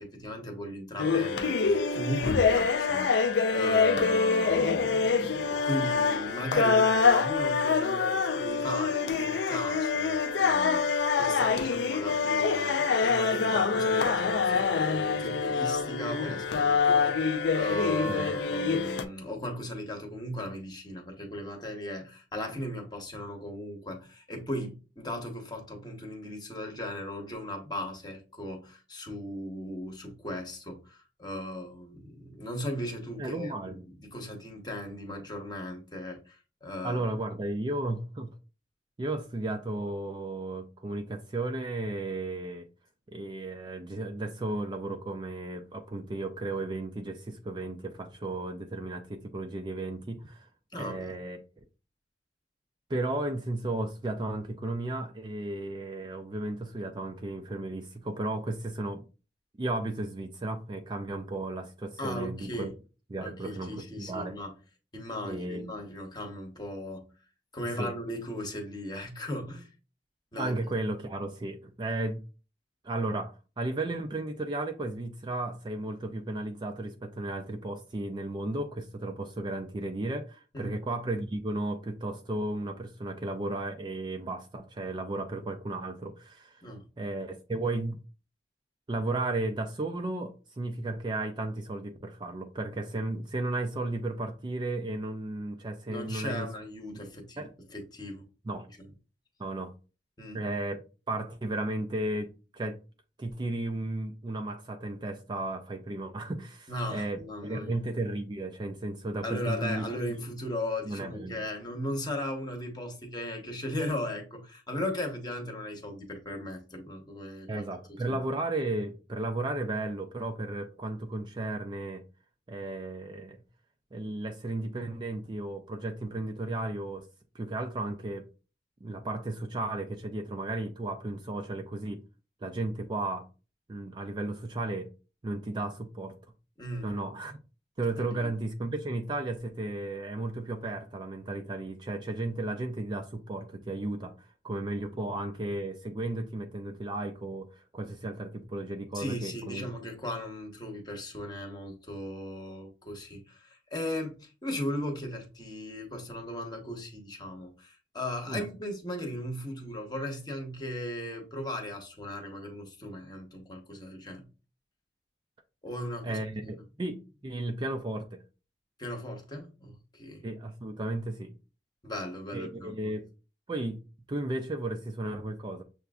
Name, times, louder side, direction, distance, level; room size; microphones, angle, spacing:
voice 1, 0.0-37.0 50.7-51.1 62.0-62.7 63.2-64.5 64.9-67.1 67.5-69.7 70.3-70.5 80.5-80.8 86.6-86.8 95.9-98.2 98.8-98.9 100.2-100.4 106.7-107.8 109.2-117.7 118.1-118.2 136.6-136.9 138.0-138.3 145.1-145.2 148.9-164.3 165.6-166.5 168.8-170.2 171.8-172.9, left 1 dB, 25° left, 0.9 m, -37 dB
sound 1, 1.0-19.0, left 5 dB, 70° left, 0.5 m, -25 dB
voice 2, 33.2-33.8 36.8-38.4 39.0-42.7 43.1-50.5 50.8-51.4 52.9-59.0 59.6-62.7 63.1-64.4 65.2-65.7 67.8-67.9 70.4-72.2 72.8-86.6 87.0-88.0 88.9-96.5 97.4-97.5 98.5-98.7 99.4-99.7 100.3-100.8 101.1-102.8 103.2-109.9 110.9-111.4 117.5-122.0 122.5-123.4 123.9-127.1 127.3-128.3 128.8-132.0 132.4-133.3 133.7-134.9 135.2-136.2 136.8-137.4 137.8-149.7 158.3-158.5 166.0-168.2 170.2-171.4 172.3-173.1 173.5-173.8 174.1-175.6, right 2 dB, 25° right, 0.4 m, -34 dB
6.6 x 2.5 x 2.3 m
head